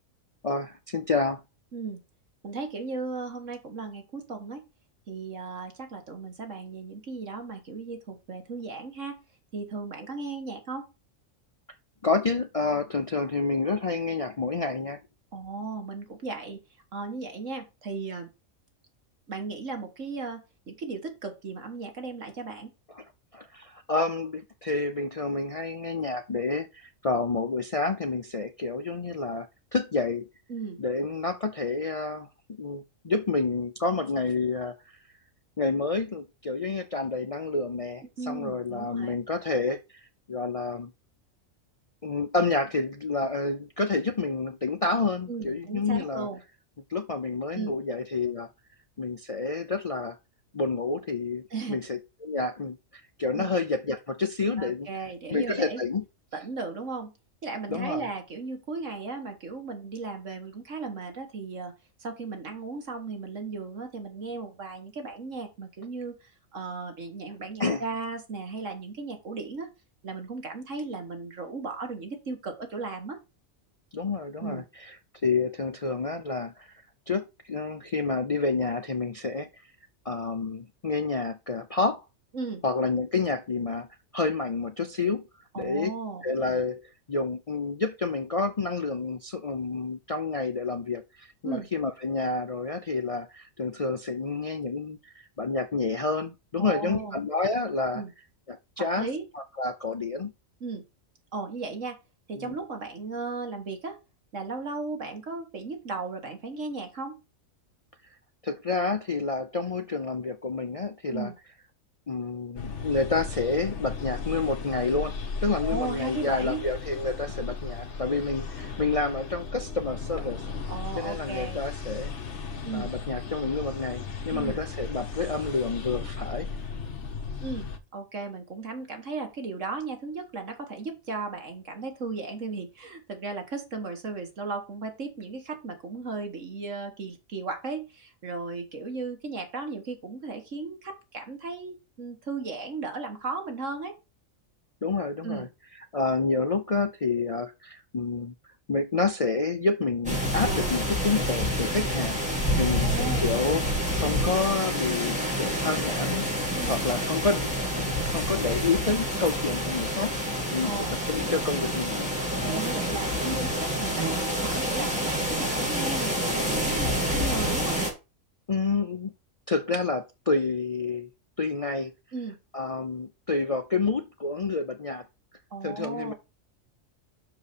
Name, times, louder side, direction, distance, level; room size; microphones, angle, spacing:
voice 1, 0.4-1.4 12.0-15.0 22.9-23.0 23.3-30.3 30.8-34.7 35.6-39.8 40.3-40.9 42.0-46.3 46.9-48.5 49.0-50.2 50.5-52.8 53.2-54.9 55.3-56.0 57.7-58.1 67.6-67.8 73.9-75.0 75.2-76.7 77.1-79.6 80.0-82.0 82.6-83.9 84.1-85.2 85.6-85.9 86.2-86.8 87.1-98.0 98.5-99.1 99.3-100.3 102.3-102.5 108.4-111.3 112.1-115.1 115.4-120.5 121.0-122.1 122.7-126.5 144.8-145.5 145.9-148.3 148.7-156.3 156.6-162.1 163.2-163.5 168.5-169.1 169.5-171.1 171.4-171.9 172.5-175.1 175.6-176.1, left 4 dB, 40° left, 0.5 m, -29 dB
voice 2, 2.4-4.6 5.1-9.2 9.5-10.9 15.3-16.6 16.9-18.3 19.3-22.7 30.5-30.8 38.2-39.2 45.3-46.4 47.5-47.8 51.5-51.8 53.3-53.5 54.6-55.8 56.3-57.1 57.4-61.7 62.0-66.2 66.5-69.7 70.0-73.2 74.4-74.6 82.3-82.6 85.5-86.2 91.4-91.7 96.6-97.2 97.9-98.1 98.8-99.3 100.6-100.8 101.3-102.0 102.3-104.0 104.3-107.2 111.1-111.3 115.6-116.6 120.7-121.6 122.6-122.9 124.3-124.6 127.4-127.7 127.9-144.0 145.2-145.5 152.5-153.3 156.5-156.8 160.6-161.0 162.4-167.8 172.1-172.4 175.5-176.1, right 4 dB, 70° right, 2.1 m, -36 dB
sound 1, 112.6-127.8, left 5 dB, 60° left, 1.4 m, -36 dB
sound 2, 150.0-167.9, equal, 5° right, 3.2 m, -28 dB
6.2 x 4.8 x 6.7 m
omnidirectional pair, 1.4 m